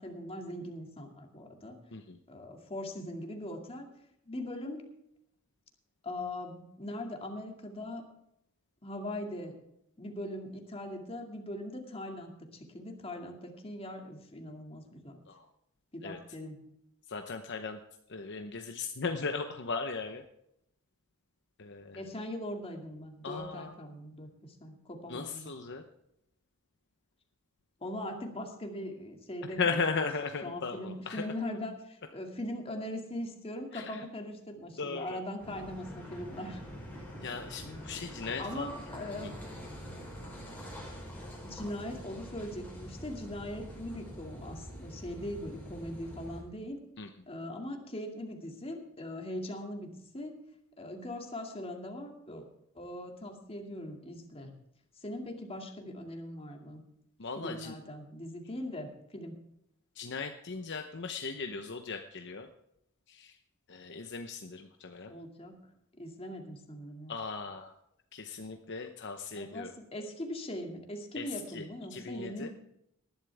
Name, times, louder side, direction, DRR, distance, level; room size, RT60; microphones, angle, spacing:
voice 1, 0.0-1.8 2.3-3.9 4.3-4.9 6.0-8.0 8.8-9.6 10.0-15.2 15.9-16.6 21.9-25.5 27.8-30.1 30.4-36.6 38.4-39.3 41.4-46.8 47.3-50.4 50.8-52.5 52.7-54.5 55.0-56.8 57.4-59.4 65.1-65.6 66.0-67.1 69.3-72.5, left 1 dB, 30° left, 3 dB, 2.3 m, -40 dB
voice 2, 17.1-17.8 18.1-20.2 21.6-22.0 23.2-23.7 25.1-25.8 29.4-31.3 33.7-34.0 34.8-35.2 37.2-38.7 47.0-47.1 57.2-57.7 59.9-62.5 63.1-63.4 63.7-65.1 67.1-67.7 68.1-69.7 71.1-72.5, left 4 dB, 55° left, 6 dB, 0.9 m, -37 dB
Car passing by / Idling / Accelerating revving vroom, 35.4-46.4, equal, 10° left, 5.2 m, -45 dB
19.0 x 11.5 x 3.5 m, 0.80 s
head